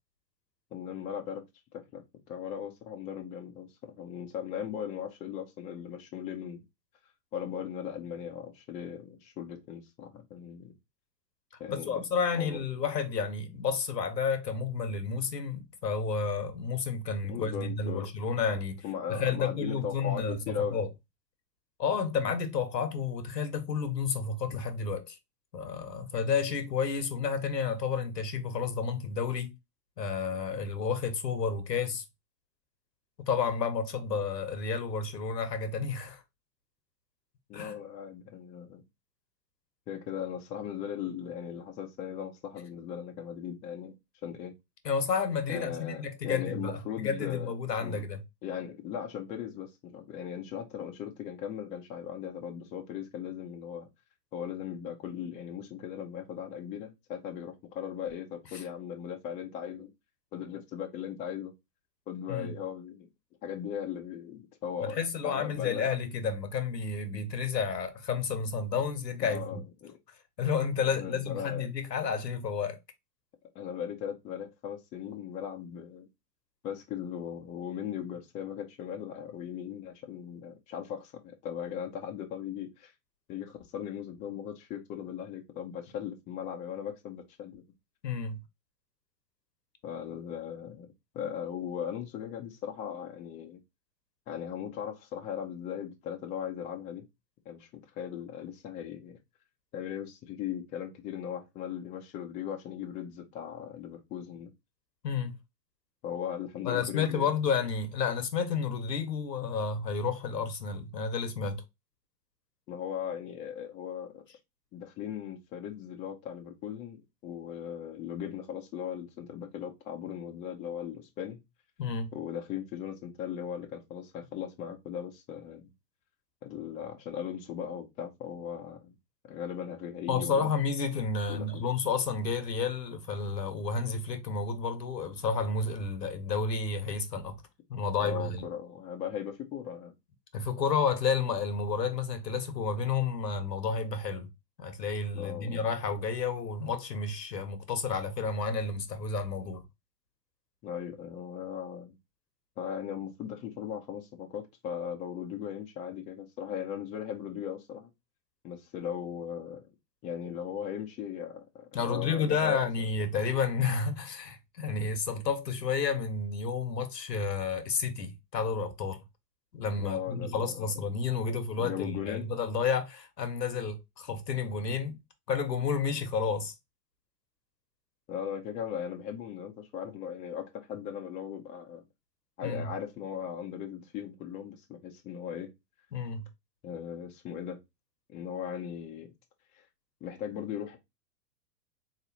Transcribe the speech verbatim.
ان الملعب يعرف يتفتح لك وبتاع. ولا هو الصراحه مدرب جامد أوي الصراحه، من ساعه من ايام بايرن ما اعرفش ايه اللي اصلا اللي مشوه ليه من، ولا بايرن ولا المانيا، ما اعرفش ليه مشوه الاتنين الصراحه يعني. بس هو كان بصراحة يعني هو الواحد يعني بص بعدها كمجمل للموسم، فهو موسم كان كويس انتوا جدا انتوا لبرشلونة يعني. انتوا مع- تخيل ده معدين كله التوقعات بدون بكتير قوي. صفقات. اه انت معدي التوقعات، وتخيل ده كله بدون صفقات لحد دلوقتي. ف... فده شيء كويس. ومن ناحية تانية يعتبر انت شبه خلاص ضمنت الدوري، آه اللي هو واخد سوبر وكاس. وطبعا بقى ماتشات ب- الريال وبرشلونة حاجة تانية. لا عادي يعني. كده كده انا الصراحه بالنسبه لي ال- يعني اللي حصل السنه دي ده مصلحه بالنسبه لي انا كمدريد، يعني عشان ايه؟ يعني مصلحة مدريد عشان انك آه يعني تجدد بقى، المفروض تجدد آه الموجود عندك م- ده. يعني لا عشان بيريز بس مش أكتر. يعني انشيلوتي حتى لو انشيلوتي كان كمل ما كانش هيبقى عندي اعتراض، بس هو بيريز كان لازم ان هو، هو لازم يبقى كل يعني موسم كده لما ياخد علقه كبيره ساعتها بيروح مقرر بقى ايه، طب خد يا عم المدافع اللي انت عايزه، خد الليفت باك اللي انت عايزه، خد بقى ايه. مم. هو بي- الحاجات دي هي اللي ما بتفوق تحس اللي هو عامل بقى زي الناس. الاهلي كده لما كان بي... بيترزع خمسة من صن داونز يرجع يفوق. اه اللي هو انت لا- لازم حد انا يديك علقة عشان يفوقك. انا بقالي ثلاث بقالي خمس سنين بلعب باسكت و- ومني وجارسيا باكات شمال ويمين عشان مش عارف اخسر يعني. طب يا جدعان انت حد طب يجي يجي يخسرني الموسم ده وما خدش فيه بطولة بالله عليك؟ طب بتشل في الملعب يعني، وانا بكسب بتشل. امم. ف... ف... والونسو كده دي الصراحة يعني، يعني هموت واعرف الصراحة يلعب ازاي بالثلاثة اللي هو عايز يلعبها دي. يعني مش متخيل لسه هي هيعمل ايه. بس في كلام كتير ان هو احتمال يمشي رودريجو عشان يجيب ريدز بتاع ليفركوزن. امم. فهو الحمد لله انا سمعت رودريجو يعني. برضو يعني، لا انا سمعت ان رودريجو آه، هيروح الارسنال، يعني ده اللي سمعته. ما هو يعني هو داخلين في ريدز اللي هو بتاع ليفركوزن، ولو جبنا خلاص اللي هو السنتر باك اللي هو بتاع بورنموث ده اللي هو الاسباني، امم. وداخلين في جوناثان تال اللي هو اللي كان خلاص هيخلص معاكوا ده. بس ال- عشان الونسو بقى وبتاع، فهو غالبا هي- هو هيجي بصراحة برضه. ميزة إن إن لا ألونسو أصلا جاي الريال فال... وهانزي فليك موجود برضو، بصراحة الموز... الدوري هيسخن أكتر، الموضوع هيبقى اه حلو. كورة هيبقى هيبقى في كورة. في كرة، وهتلاقي الم- المباريات مثلا الكلاسيكو ما بينهم الموضوع هيبقى حلو. هتلاقي الدنيا اه رايحة وجاية، والماتش مش مقتصر على فرقة معينة اللي مستحوذة على الموضوع. ايوه ايوه. يعني المفروض داخل في أربع خمس صفقات، فلو رودريجو هيمشي عادي كده كده الصراحة. يعني أنا بالنسبة لي أحب رودريجو أوي الصراحة. بس لو يعني لو هو هيمشي، يعني هو رودريجو ده الموسم أصلا. يعني تقريبا يعني استلطفت شوية من يوم ماتش آه، السيتي بتاع دوري الأبطال، لما اه كنا خلاص لما خسرانين وجيتوا في الوقت جابوا ال- الجونين. البدل ضايع، قام نازل خبطين الجونين، وكان الجمهور مشي خلاص. أنا كده كده أنا بحبه من زمان فشخ، وعارف إن هو يعني أكتر حد أنا اللي هو ببقى ع- مم. عارف إن هو أندر ريتد فيهم كلهم. بس بحس إن هو إيه، مم. آه اسمه إيه ده، إن هو يعني محتاج برضه يروح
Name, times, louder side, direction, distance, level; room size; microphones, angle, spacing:
voice 1, 0.7-1.4 1.7-6.6 7.3-10.7 11.6-12.0 12.3-12.6 17.3-18.1 18.8-20.9 37.5-38.8 39.9-43.9 44.2-44.5 45.5-47.5 47.8-48.0 48.4-53.9 54.3-59.9 60.3-61.5 62.1-63.1 63.4-65.0 65.2-65.9 69.2-70.0 70.8-71.7 73.5-76.1 76.6-82.9 83.3-87.6 89.8-90.9 91.1-93.6 94.3-97.1 97.5-99.1 99.7-104.5 106.0-107.3 112.7-114.2 114.7-121.4 122.1-125.7 126.4-128.9 129.3-130.5 131.3-131.7 138.0-139.9 145.1-145.7 150.6-152.0 152.6-157.9 158.4-159.7 160.0-162.6 169.8-170.9 171.6-172.3 178.1-181.8 182.4-185.5 186.6-187.6 188.1-189.1 190.0-190.8, left 9 dB, 15° left, 0.5 m, -38 dB
voice 2, 11.7-18.8 19.1-20.9 21.8-25.1 25.5-29.5 30.0-32.0 33.2-36.2 37.5-37.7 44.8-48.2 58.5-58.6 62.3-62.5 64.8-69.6 70.4-72.8 88.0-88.4 105.0-105.4 106.6-111.6 121.8-122.1 130.1-137.4 137.7-138.5 140.3-144.3 144.6-149.6 161.7-169.0 169.5-174.9 175.3-176.5 182.4-182.7 185.9-186.3, left 5 dB, 80° left, 1.0 m, -31 dB
3.9 x 3.0 x 2.7 m
figure-of-eight pair, 105°, 49 cm